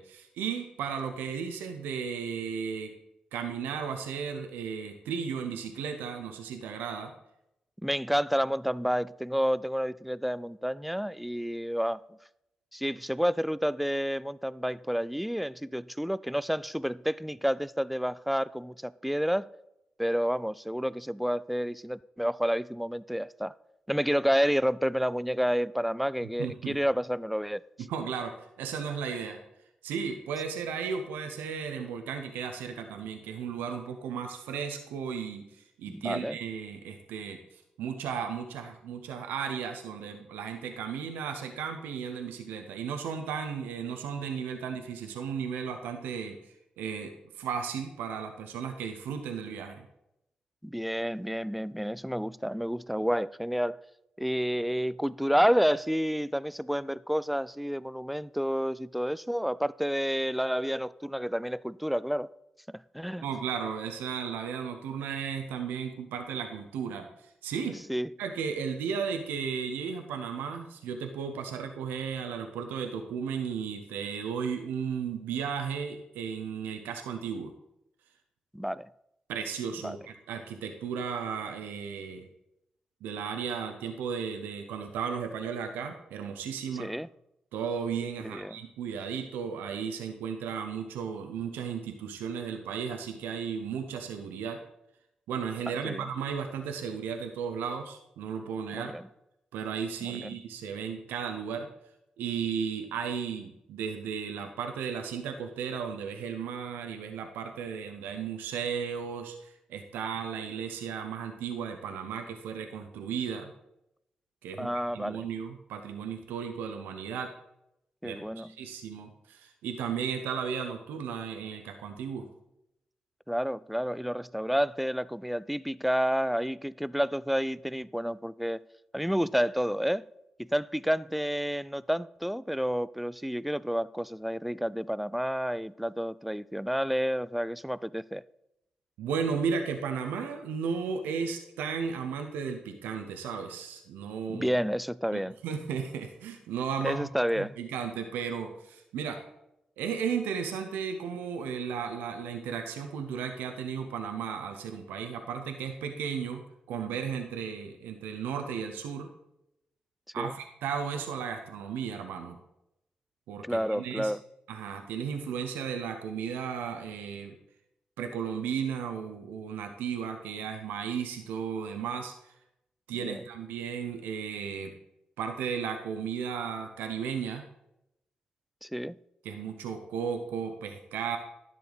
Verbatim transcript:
Y para lo que dices de caminar o hacer eh, trillo en bicicleta, no sé si te agrada. Me encanta la mountain bike. Tengo, tengo una bicicleta de montaña y bah, si se puede hacer rutas de mountain bike por allí, en sitios chulos, que no sean súper técnicas de estas de bajar con muchas piedras, pero vamos, seguro que se puede hacer y si no me bajo a la bici un momento y ya está. No me quiero caer y romperme la muñeca en Panamá, que, que quiero ir a pasármelo bien. No, claro, esa no es la idea. Sí, puede ser ahí o puede ser en Volcán, que queda cerca también, que es un lugar un poco más fresco y, y tiene vale. este, muchas, muchas, muchas áreas donde la gente camina, hace camping y anda en bicicleta. Y no son, tan, eh, no son de nivel tan difícil, son un nivel bastante eh, fácil para las personas que disfruten del viaje. Bien, bien, bien, bien, eso me gusta, me gusta, guay, genial. Y cultural, así también se pueden ver cosas así de monumentos y todo eso, aparte de la vida nocturna, que también es cultura, claro. No, claro, esa, la vida nocturna es también parte de la cultura. Sí, sí. Que el día de que llegues a Panamá, yo te puedo pasar a recoger al aeropuerto de Tocumen y te doy un viaje en el casco antiguo. Vale. Precioso, vale. Arquitectura eh, de la área, tiempo de, de cuando estaban los españoles acá, hermosísima, sí. Todo bien, ajá, bien. Bien cuidadito, ahí se encuentran mucho, muchas instituciones del país, así que hay mucha seguridad. Bueno, en general en Panamá hay bastante seguridad de todos lados, no lo puedo negar, pero ahí sí se ve en cada lugar y hay desde la parte de la cinta costera donde ves el mar y ves la parte de donde hay museos, está la iglesia más antigua de Panamá que fue reconstruida, que es ah, un patrimonio, vale. patrimonio histórico de la humanidad. Qué bueno. Y también está la vida nocturna en el casco antiguo. Claro, claro. Y los restaurantes, la comida típica, ahí ¿qué, qué platos ahí tenéis? Bueno, porque a mí me gusta de todo, ¿eh? Quizá el picante no tanto, pero, pero sí, yo quiero probar cosas ahí ricas de Panamá y platos tradicionales, o sea, que eso me apetece. Bueno, mira que Panamá no es tan amante del picante, ¿sabes? No, bien, eso está bien. No amamos eso está bien. El picante, pero mira, es, es interesante cómo eh, la, la, la interacción cultural que ha tenido Panamá al ser un país, aparte que es pequeño, converge entre, entre el norte y el sur. Sí. Ha afectado eso a la gastronomía, hermano. Porque claro, tienes, claro. Ajá, tienes influencia de la comida eh, precolombina o, o nativa, que ya es maíz y todo lo demás. Tienes sí. también eh, parte de la comida caribeña, sí. que es mucho coco, pescado.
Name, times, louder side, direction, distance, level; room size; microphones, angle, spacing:
voice 1, 0.0-2.9 3.3-7.1 26.4-26.8 27.9-29.4 29.8-49.9 53.0-53.1 63.2-67.1 67.4-67.8 68.2-77.5 79.3-82.3 83.0-86.9 87.5-94.6 95.3-98.9 99.5-101.7 102.2-113.5 114.4-114.7 114.9-117.3 118.0-122.3 139.0-144.5 145.1-147.1 147.4-149.2 149.8-156.4 156.7-159.1 160.1-162.4 163.3-164.1 164.5-167.3 168.0-172.3 172.9-174.7 175.2-177.4 179.2-181.2, right 7 dB, 85° right, 0.7 m, -35 dB
voice 2, 7.8-12.0 12.7-19.5 20.0-23.5 23.9-27.6 35.9-36.4 50.6-53.8 54.2-62.3 62.7-63.2 67.9-68.1 78.5-78.9 79.8-80.0 86.8-87.1 88.2-88.6 95.8-96.1 98.7-99.1 100.0-100.3 114.6-115.3 118.0-118.5 123.3-128.6 128.9-130.0 130.4-138.2 144.3-145.4 146.8-147.5 160.2-160.3 163.4-164.2 173.0-173.2 178.6-179.0, equal, ahead, 0.3 m, -30 dB
10.5 x 6.8 x 3.9 m
supercardioid pair, 45°, 3 cm